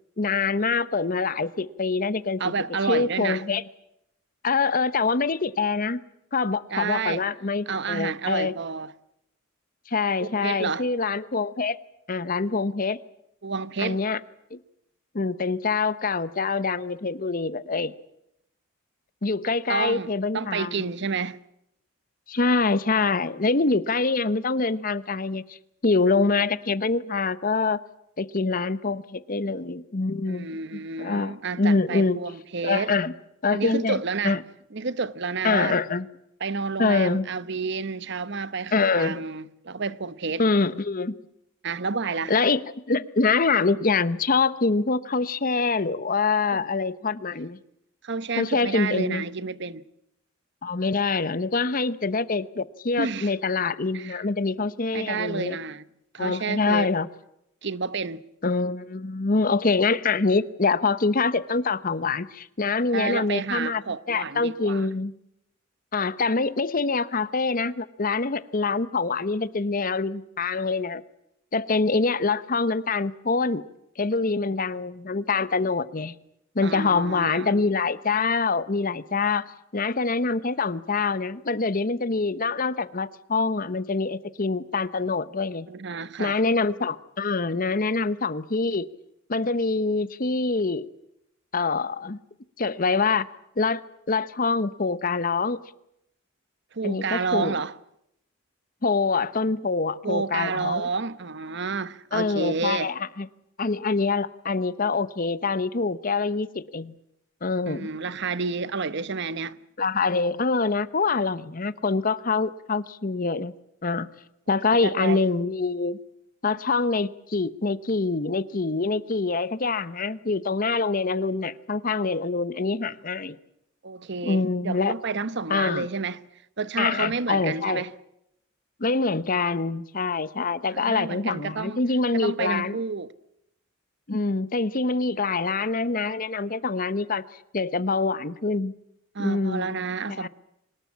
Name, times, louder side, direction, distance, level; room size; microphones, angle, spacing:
voice 1, 0.2-2.4 2.9-3.6 4.4-6.0 6.3-8.6 9.9-11.8 12.1-13.0 13.8-14.2 14.5-14.6 15.1-17.9 19.2-20.8 22.3-25.6 25.8-27.8 28.2-32.2 32.6-33.1 33.4-34.0 34.2-34.4 35.4-36.1 36.8-37.3 38.7-39.3 40.4-41.1 42.3-47.6 48.4-49.2 50.6-55.6 56.2-57.1 58.4-63.8 64.1-65.1 65.9-71.0 71.5-73.6 74.0-76.1 76.5-79.5 79.7-85.7 86.2-88.9 89.3-90.9 91.5-92.2 92.6-93.3 93.6-93.8 94.1-95.6 96.8-97.5 98.8-100.9 102.1-103.3 103.6-106.9 107.4-107.9 109.8-113.5 113.8-114.1 114.5-116.0 116.4-123.4 124.2-124.9 125.5-125.9 126.8-127.9 128.8-132.8 134.1-137.2 137.5-138.7 139.2-139.8 140.1-140.3, left 4 dB, 40° left, 0.8 m, -25 dB
voice 2, 2.4-3.4 6.7-7.2 7.7-8.9 10.2-10.8 13.4-14.0 19.7-21.4 30.3-32.9 33.5-34.4 34.7-35.8 36.4-40.4 41.6-42.3 46.5-46.6 48.0-49.8 53.0-53.3 53.9-54.2 54.9-55.9 56.1-56.9 57.6-58.3 62.9-64.9 76.6-77.7 85.7-86.4 96.7-97.7 100.0-102.9 107.7-109.6 114.8-115.2 123.8-126.2 126.6-127.9 130.7-131.8 132.1-133.1 139.1-140.3, right 4 dB, 55° right, 0.9 m, -30 dB
24.5 x 20.0 x 8.5 m
head